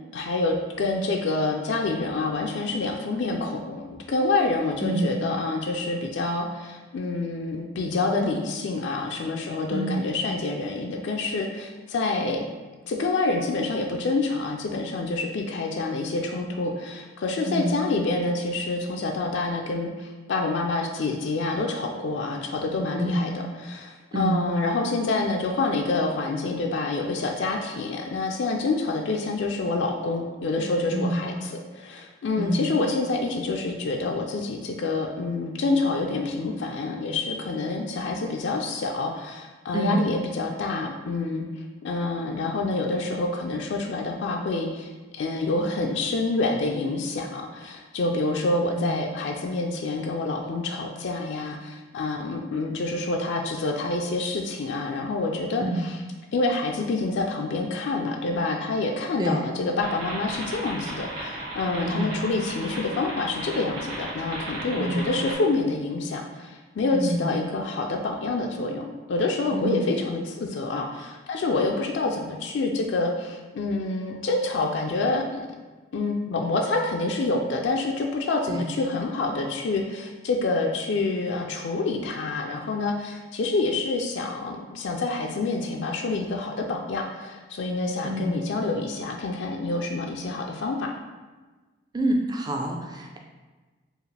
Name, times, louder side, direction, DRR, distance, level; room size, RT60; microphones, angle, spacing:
voice 1, 0.1-12.4 12.9-41.4 41.8-56.0 56.3-75.4 75.9-90.9, left 3 dB, 65° left, 1 dB, 0.3 m, -27 dB
voice 2, 9.7-10.0 17.5-17.8 23.0-23.2 24.1-24.4 30.9-31.2 32.4-32.6 39.7-40.0 48.7-49.0 55.6-55.8 59.2-59.4 61.9-62.1 64.8-65.1 66.9-67.3 69.5-69.9 78.5-78.7 88.0-88.4 91.9-93.2, right 1 dB, 20° right, 1 dB, 0.3 m, -27 dB
sound 1, 59.8-65.3, right 1 dB, 55° right, 1.5 m, -35 dB
4.7 x 2.4 x 3.2 m, 1.3 s
head